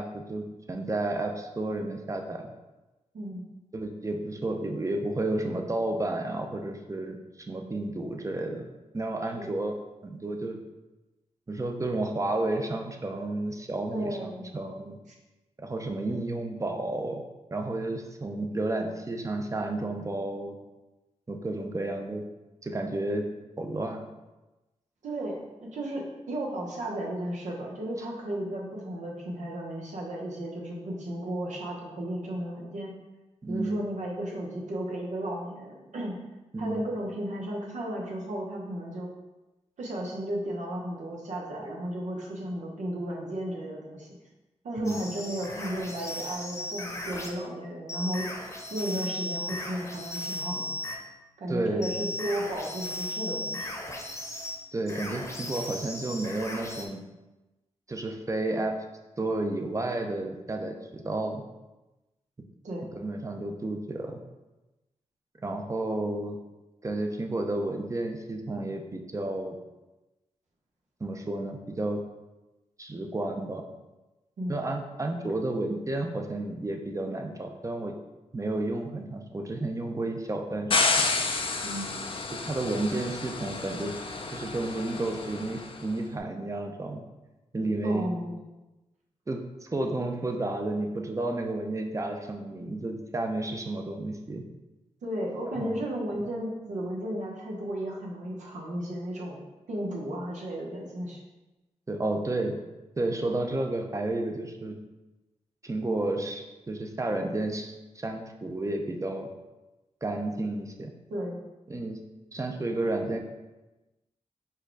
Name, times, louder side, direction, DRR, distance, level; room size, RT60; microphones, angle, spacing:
voice 1, 0.0-2.5 3.7-8.7 8.9-9.7 10.0-10.6 11.5-15.0 15.6-17.2 17.5-20.6 21.3-22.2 22.6-23.3 23.6-24.1 33.4-33.8 36.5-36.8 44.8-45.1 51.5-51.9 54.7-57.0 57.9-58.8 59.2-61.4 62.9-64.2 65.4-66.4 66.8-69.6 71.0-72.0 72.8-73.6 74.5-78.0 78.3-81.1 82.5-83.9 84.3-87.0 87.5-88.1 89.3-94.4 95.5-95.7 101.9-102.6 103.0-104.8 105.6-109.3 110.0-110.9 111.7-112.0 112.3-113.2, right 2 dB, 25° right, 4 dB, 0.6 m, -31 dB
voice 2, 3.1-3.5 9.3-9.5 13.9-14.5 16.1-16.2 25.0-32.9 33.5-36.1 36.6-39.1 39.8-44.2 44.6-50.7 51.4-53.7 62.6-62.9 74.4-74.6 81.6-81.9 87.8-88.4 95.0-99.4 99.7-101.2 111.1-111.4, right 1 dB, 90° right, -3 dB, 1.0 m, -34 dB
sound 1, 44.8-47.4 47.9-51.0 51.8-56.8, left 1 dB, 25° left, 0.9 m, -36 dB
air brakes loud fade out, 80.7-85.8, left 3 dB, 50° left, 0.5 m, -30 dB
4.6 x 2.3 x 4.6 m, 1.1 s
cardioid pair, 70°, 12 cm